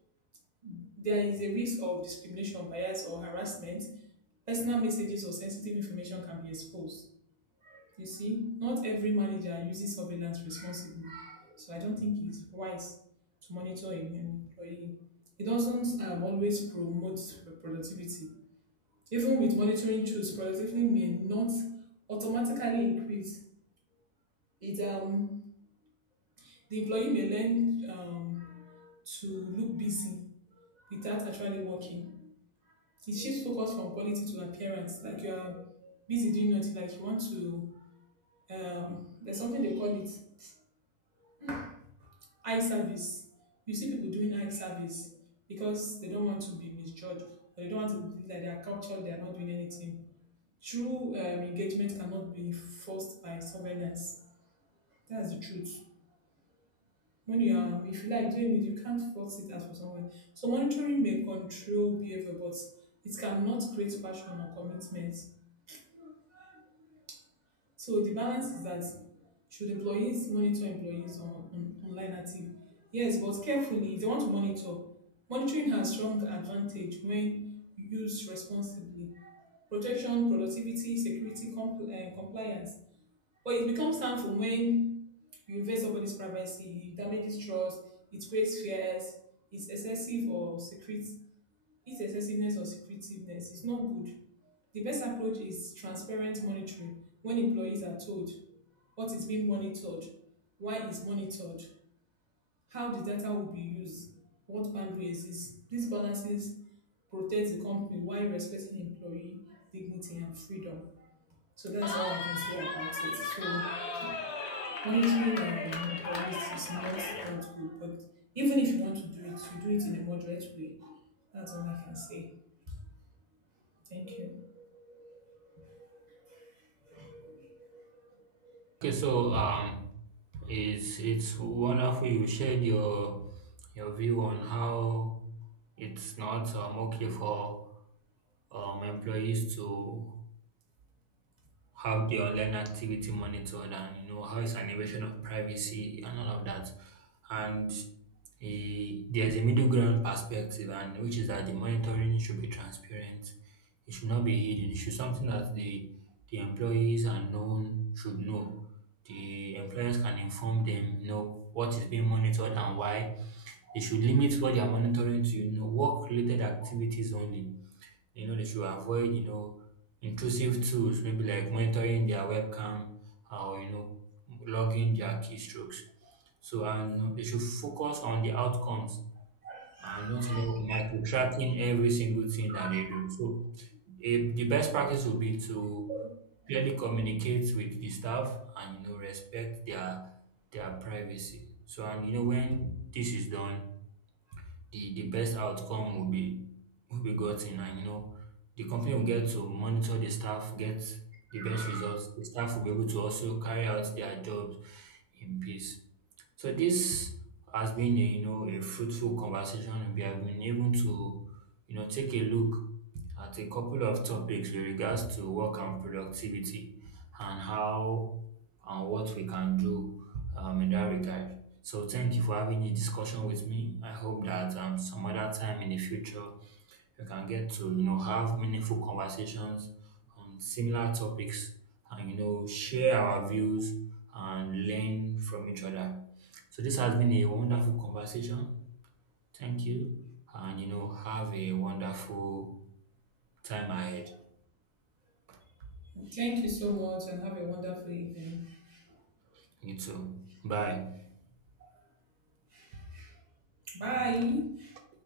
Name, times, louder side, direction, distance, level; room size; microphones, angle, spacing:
voice 1, 0.6-3.9 4.5-7.1 7.6-12.9 13.5-14.9 15.4-18.3 19.1-21.7 22.1-23.4 24.6-25.4 26.4-30.2 30.5-32.3 33.0-37.8 38.5-40.5 41.4-42.1 42.4-43.2 43.7-45.1 45.5-50.0 50.6-54.1 55.1-55.8 57.3-62.7 63.0-65.3 65.7-66.6 67.1-67.2 67.8-69.0 69.5-72.6 72.9-74.9 75.3-77.5 77.8-82.7 83.4-85.0 85.5-89.2 89.5-91.1 91.9-94.1 94.7-98.4 99.0-100.1 100.6-101.7 102.7-104.1 104.5-106.5 107.1-111.1 111.6-114.2 114.8-118.0 118.3-120.9 121.3-122.3 122.7-122.8 123.9-125.9 126.2-126.5 126.9-128.1 130.4-130.5 159.1-159.2 159.5-159.7 163.7-163.8 166.6-166.7 176.0-176.1 179.4-180.9 182.5-183.0 185.9-186.1 186.4-186.5 201.3-201.9 245.9-248.9 251.7-251.8 252.5-253.2 253.7-254.8, equal, 35° right, 0.8 m, -34 dB
Cheering, 111.8-117.3, left 3 dB, 55° left, 0.8 m, -37 dB
voice 2, 128.8-129.8 130.3-133.3 133.7-135.3 135.8-137.7 138.5-140.2 141.8-147.8 148.4-153.3 153.9-155.9 156.3-158.6 159.1-169.5 170.0-172.9 173.3-173.9 174.3-175.8 176.4-179.0 179.8-185.9 186.5-190.1 190.5-193.6 194.3-194.4 194.7-196.6 196.9-198.1 198.6-201.0 201.3-205.8 206.4-207.1 207.5-211.4 211.7-212.7 212.9-218.1 218.6-221.4 221.6-229.7 230.2-231.5 231.9-233.7 234.1-238.6 239.3-240.0 240.3-242.5 243.4-244.1 245.3-245.4 249.6-251.0, right 4 dB, 80° right, 1.1 m, -32 dB
4.8 x 3.4 x 2.4 m
omnidirectional pair, 1.6 m